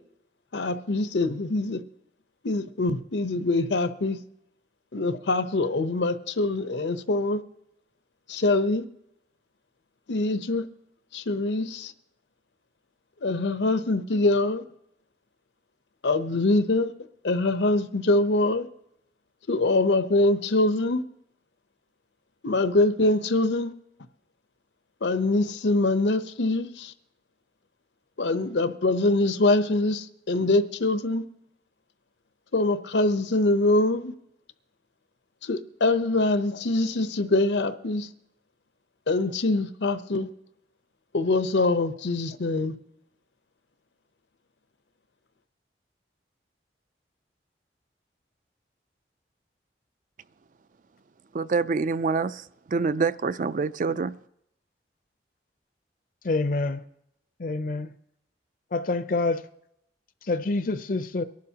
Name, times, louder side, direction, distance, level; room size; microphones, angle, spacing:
voice 1, 0.5-1.8 2.4-4.2 4.9-7.4 8.3-8.8 10.1-10.7 11.1-11.9 13.2-14.6 16.0-16.9 17.2-18.7 19.5-21.0 22.4-23.7 25.0-26.9 28.2-31.2 32.5-34.1 35.4-38.1 39.1-40.3 41.1-42.7, left 2 dB, 90° left, 0.8 m, -24 dB
voice 2, 51.3-54.1, right 4 dB, 45° right, 0.4 m, -26 dB
voice 3, 56.2-56.8 57.4-57.9 58.7-59.5 60.2-61.2, left 3 dB, 50° left, 0.5 m, -27 dB
24.0 x 11.5 x 2.9 m
head